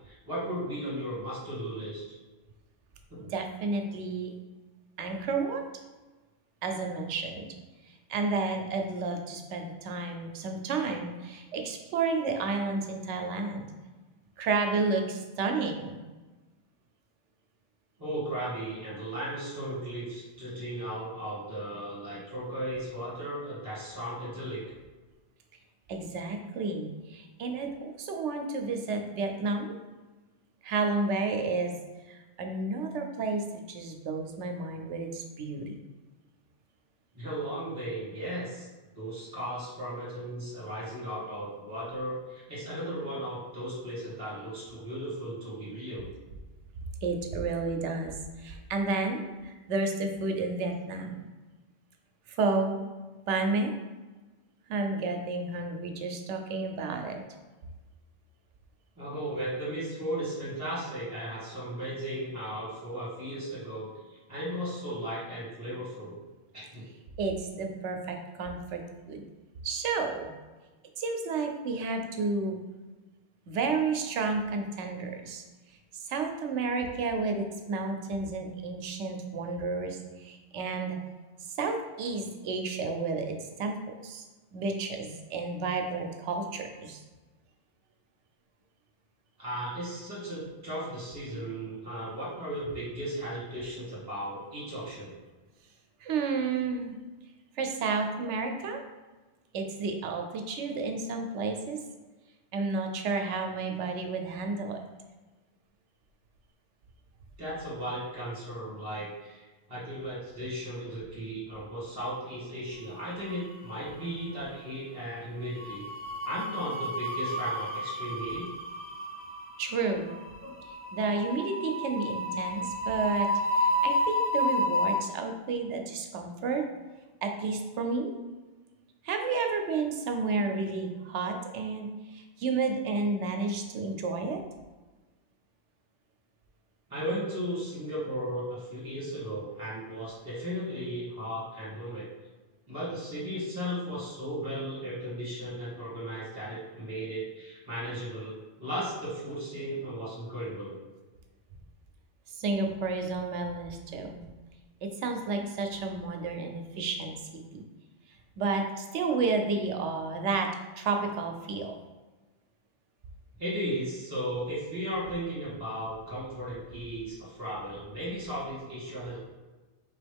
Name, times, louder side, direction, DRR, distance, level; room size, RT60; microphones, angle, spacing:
voice 1, 0.0-2.0 3.1-3.3 18.0-24.7 37.1-38.7 38.9-46.1 59.0-66.2 66.5-66.9 89.4-95.1 107.4-115.8 116.2-118.5 120.4-120.5 136.9-142.1 142.7-150.7 163.4-169.2, right 1 dB, 20° right, -8 dB, 1.5 m, -36 dB
voice 2, 3.2-4.3 5.0-5.6 6.6-7.5 8.1-13.7 14.4-16.0 25.9-29.8 30.6-31.7 32.1-35.7 47.0-51.3 52.3-52.8 53.3-53.8 54.7-57.2 67.2-68.8 69.1-69.2 69.6-70.3 71.0-72.6 73.5-75.4 76.1-81.0 81.6-84.2 84.5-87.0 96.0-97.0 97.6-98.8 99.5-101.8 102.5-104.8 119.6-120.1 120.9-126.6 127.2-128.1 129.0-134.4 152.4-154.2 154.8-157.1 157.5-157.6 158.4-160.5 160.8-161.7, right 3 dB, 85° right, 4 dB, 0.9 m, -31 dB
sound 1, 112.9-113.7 114.0-114.2 115.4-125.0, left 1 dB, 10° left, 0.4 m, -31 dB
4.2 x 3.0 x 3.4 m, 1.2 s
omnidirectional pair, 1.2 m